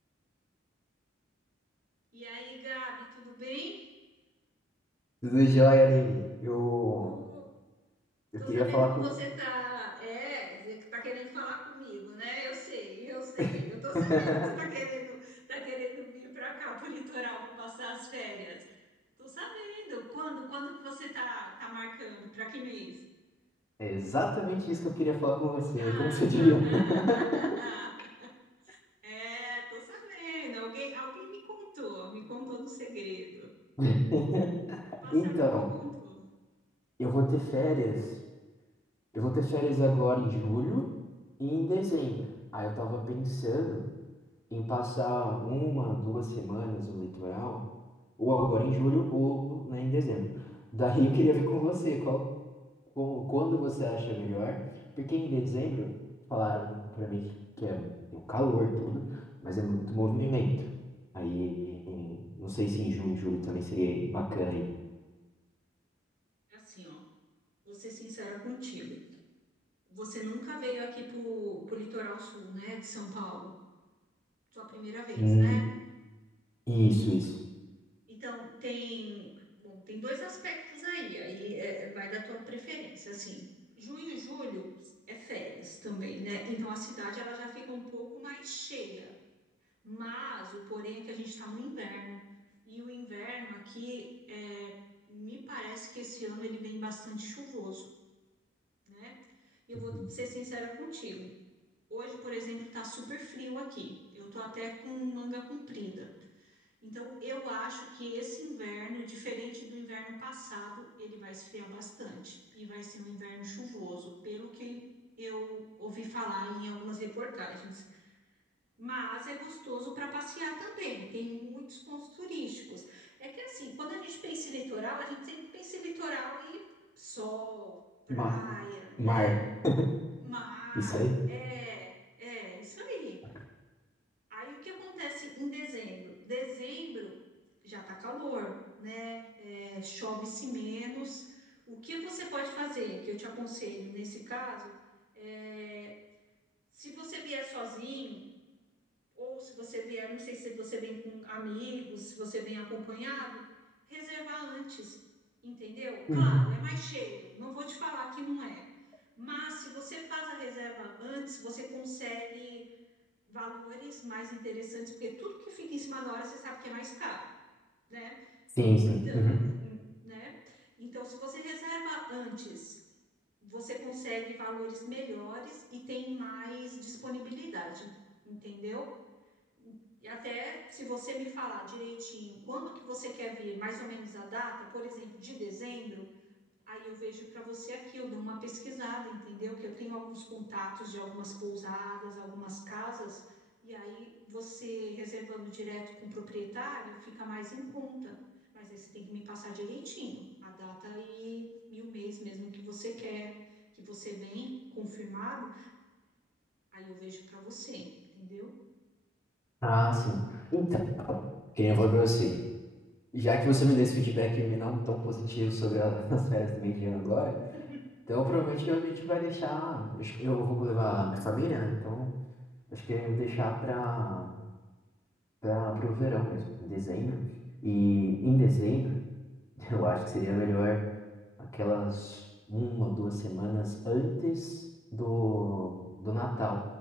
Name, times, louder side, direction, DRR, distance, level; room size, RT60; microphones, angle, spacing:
voice 1, 2.1-3.9 7.0-7.5 8.4-18.6 19.2-22.9 25.8-27.9 28.2-28.3 28.7-28.8 29.0-33.5 35.0-36.2 66.5-67.0 67.6-69.0 69.9-73.5 74.5-75.7 78.1-83.4 83.8-84.7 85.1-89.2 89.8-92.2 92.6-94.8 95.1-97.9 98.9-99.2 99.7-101.3 101.9-106.1 106.4-114.9 115.2-118.1 118.8-126.6 127.0-127.8 128.1-129.5 130.2-133.2 134.3-137.1 137.6-144.8 145.1-145.9 146.7-148.2 149.2-153.4 153.9-155.0 155.4-158.6 159.2-162.6 163.3-167.3 167.9-168.3 168.8-169.8 170.0-172.8 173.4-177.9 178.2-179.0 179.6-186.1 186.7-193.2 193.6-198.2 198.5-203.3 203.7-205.7 206.7-207.9 208.1-208.5 217.4-217.8, equal, 50° right, -1 dB, 5.3 m, -41 dB
voice 2, 5.2-7.2 8.3-9.1 13.4-13.5 13.9-14.5 23.8-27.3 33.8-35.7 37.0-38.1 39.1-40.9 41.4-42.2 42.5-43.8 44.5-47.6 48.2-50.4 50.7-52.3 53.0-54.6 55.0-55.9 56.3-57.3 57.6-57.9 58.1-60.7 61.1-64.7 75.2-75.6 76.7-77.4 99.9-100.0 128.1-128.4 129.0-129.3 129.6-129.9 130.7-131.2 156.1-156.4 168.6-169.4 209.6-210.2 210.5-210.7 211.2-211.3 211.6-212.4 213.1-217.4 218.1-222.1 222.7-224.4 225.4-227.2 227.6-229.0 229.6-230.8 231.4-234.6 234.9-236.6, equal, 15° left, -4 dB, 3.9 m, -29 dB
26.5 x 21.0 x 4.8 m, 1.3 s
head